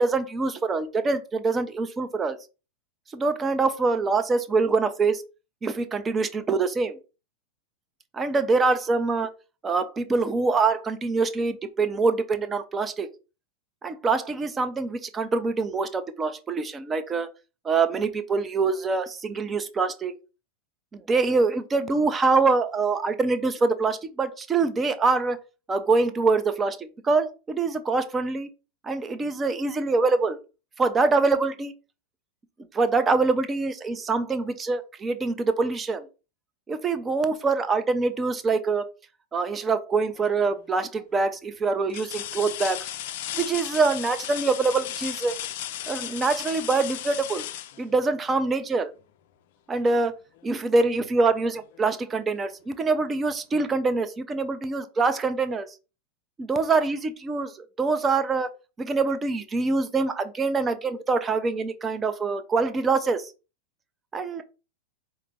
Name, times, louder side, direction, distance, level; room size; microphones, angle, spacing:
voice 1, 0.0-2.4 3.1-5.2 5.6-7.0 8.1-9.3 9.6-13.1 13.8-17.3 17.6-20.1 20.9-25.4 25.7-28.5 28.8-30.4 30.8-31.7 32.7-36.1 36.7-38.9 39.3-42.9 43.3-45.3 45.9-47.4 47.8-48.9 49.7-50.1 50.4-55.7 56.4-58.5 58.8-63.3 64.1-64.4, right 4 dB, 20° right, 0.5 m, -24 dB
sound 1, 40.1-40.6 41.2-41.3 41.9-48.6 50.4-50.5 51.0-52.0 53.3-53.4, left 12 dB, 50° left, 0.4 m, -36 dB
4.7 x 2.1 x 3.4 m
figure-of-eight pair, 90°, 0 cm